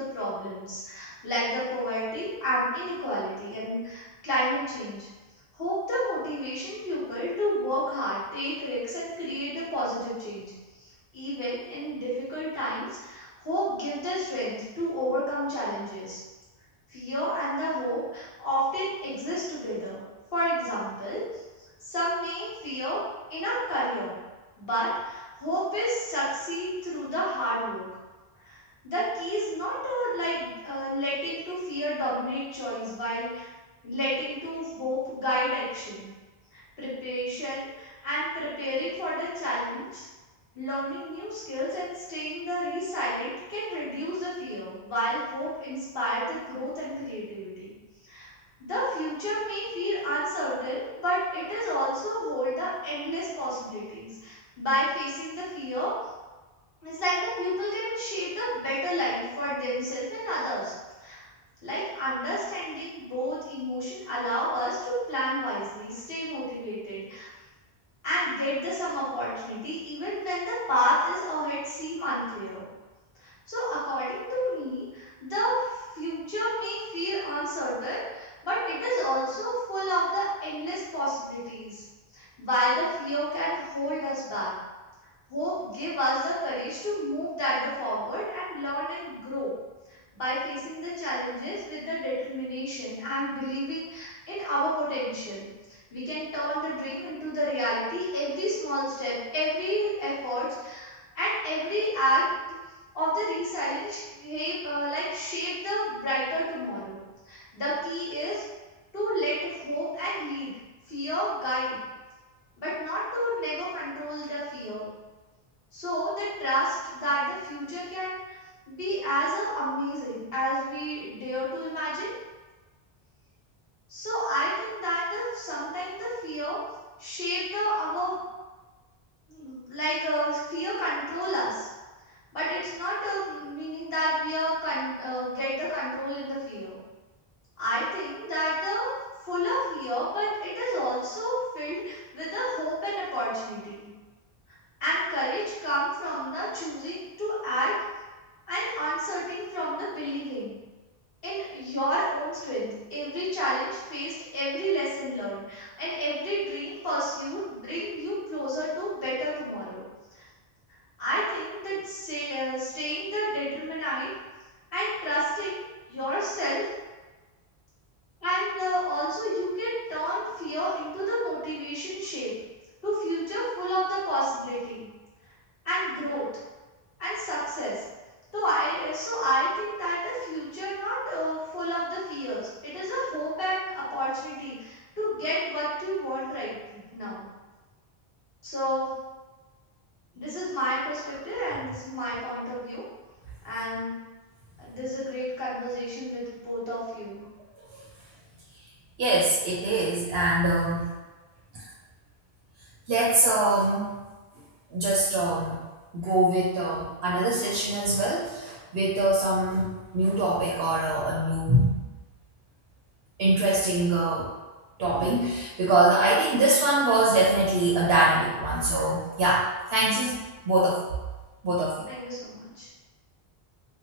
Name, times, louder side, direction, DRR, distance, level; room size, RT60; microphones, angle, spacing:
voice 1, 0.0-5.1 5.5-10.5 10.8-16.2 16.9-20.0 20.3-21.4 21.8-23.0 23.3-24.2 24.6-27.9 28.4-33.5 33.8-36.1 36.5-40.1 40.5-47.7 48.1-48.3 48.6-55.9 56.8-60.7 61.0-61.2 61.6-67.3 68.0-72.6 73.2-81.8 82.1-84.5 85.3-89.5 90.1-95.5 95.9-102.2 102.9-107.0 107.3-108.4 108.9-110.5 110.9-111.8 112.6-114.9 115.7-118.4 118.7-122.1 123.9-126.6 127.0-128.1 129.3-131.7 132.1-136.7 137.6-138.9 139.2-143.9 144.8-147.7 148.5-150.6 151.2-159.8 160.1-160.2 161.0-164.1 164.7-165.6 165.9-166.6 168.2-172.3 172.8-174.9 175.6-176.3 177.0-177.8 178.3-187.3 188.4-188.9 190.1-192.8 193.4-194.0 194.6-197.2 221.9-222.7, equal, 65° left, -8 dB, 1.2 m, -30 dB
voice 2, 199.0-200.9 201.5-201.6 202.9-203.9 204.7-205.6 205.9-211.7 213.2-214.3 214.8-220.2 220.4-220.8 221.4-221.9, right 2 dB, 80° right, -5 dB, 0.8 m, -23 dB
2.7 x 2.2 x 2.8 m, 1.2 s
omnidirectional pair, 1.0 m